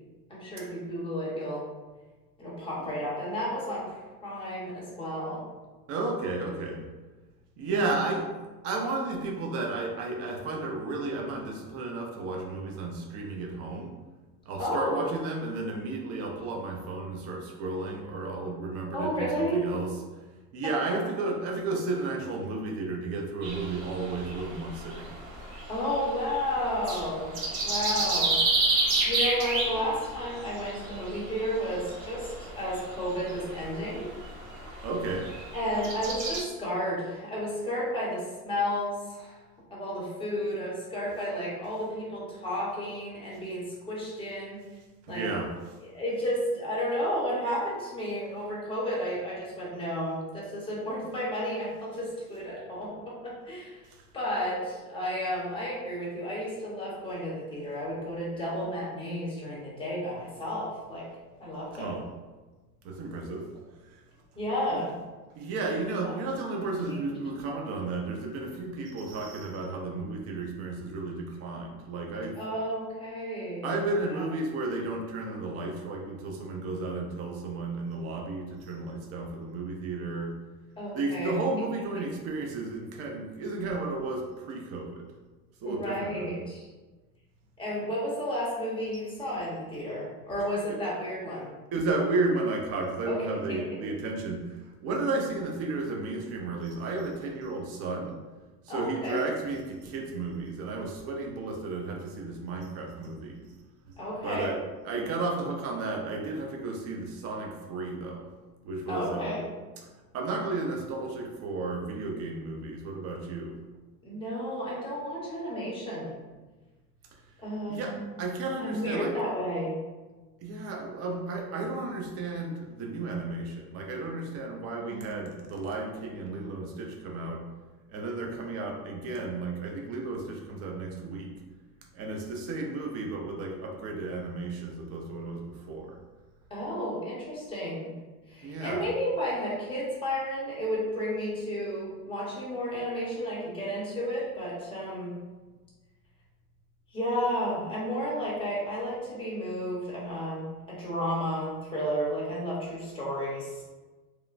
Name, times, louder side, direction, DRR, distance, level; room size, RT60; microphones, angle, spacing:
voice 1, 0.3-1.6 2.4-5.4 7.7-8.1 14.6-15.1 18.9-19.6 25.7-27.3 27.6-28.4 28.7-34.1 35.5-39.4 39.7-44.6 45.1-45.2 45.8-53.8 54.1-61.1 61.4-61.9 64.4-64.9 65.9-66.1 66.9-67.0 72.3-73.8 74.1-74.3 80.8-81.3 85.6-86.7 87.6-91.5 93.1-93.2 93.5-93.6 98.7-99.2 104.0-104.6 108.9-109.4 114.0-116.1 117.4-118.1 118.6-119.8 124.8-125.2 136.5-137.9 138.3-145.1 146.9-153.6, equal, 10° left, -6 dB, 0.9 m, -32 dB
voice 2, 5.9-6.8 7.6-8.3 8.6-13.9 14.5-19.9 20.5-25.1 34.8-35.3 45.1-45.5 53.9-54.0 61.7-62.0 62.8-64.0 64.7-64.9 65.4-72.4 73.6-80.3 80.9-85.1 85.6-86.4 90.7-90.8 91.7-98.2 98.6-103.5 103.9-104.0 104.2-104.6 104.8-108.3 108.6-109.4 110.1-113.6 117.7-119.1 120.4-127.4 127.9-131.3 131.9-136.0 138.4-138.9, right 3 dB, 35° right, 1 dB, 0.5 m, -33 dB
sound 1, 23.4-36.4, right 2 dB, 65° right, 1.0 m, -31 dB
3.0 x 2.1 x 2.4 m, 1.2 s
supercardioid pair, 110°, 45 cm